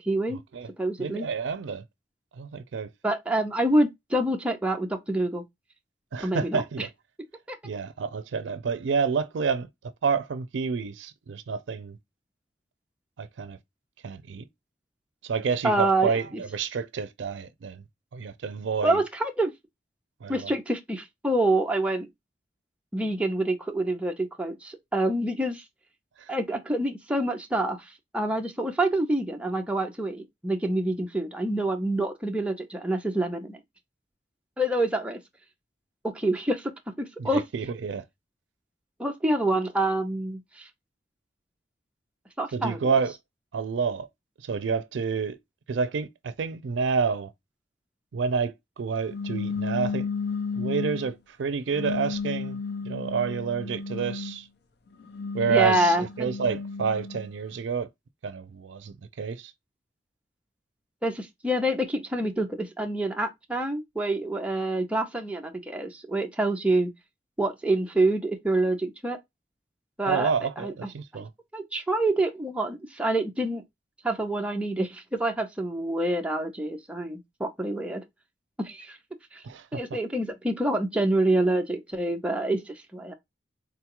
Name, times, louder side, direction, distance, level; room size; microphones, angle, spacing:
voice 1, 0.0-0.4 0.8-1.3 3.0-5.4 6.2-6.9 7.5-7.6 15.6-16.2 18.8-19.5 20.3-22.1 22.9-25.6 26.3-27.8 28.1-33.6 34.6-35.2 36.0-36.7 37.0-37.4 39.0-40.7 42.4-42.8 55.5-56.3 61.0-66.9 67.4-69.2 70.0-70.7 71.1-71.2 71.5-73.6 74.0-78.0 78.6-79.0 79.3-79.4 79.7-83.1, right 1 dB, 5° right, 0.5 m, -27 dB
voice 2, 1.0-1.8 2.4-2.9 6.1-6.9 7.6-9.7 10.0-12.0 13.2-13.6 14.0-14.5 15.2-17.8 18.1-19.0 20.2-20.5 37.2-38.0 42.5-43.1 43.5-44.1 44.5-45.4 45.7-47.3 48.1-50.1 50.6-52.6 52.8-54.5 55.3-57.9 58.2-59.5 70.1-71.3 79.4-79.7, right 5 dB, 85° right, 0.4 m, -29 dB
sound 1, 49.1-51.1 51.7-54.4 55.0-57.3, left 4 dB, 60° left, 0.5 m, -33 dB
3.9 x 2.3 x 2.9 m
head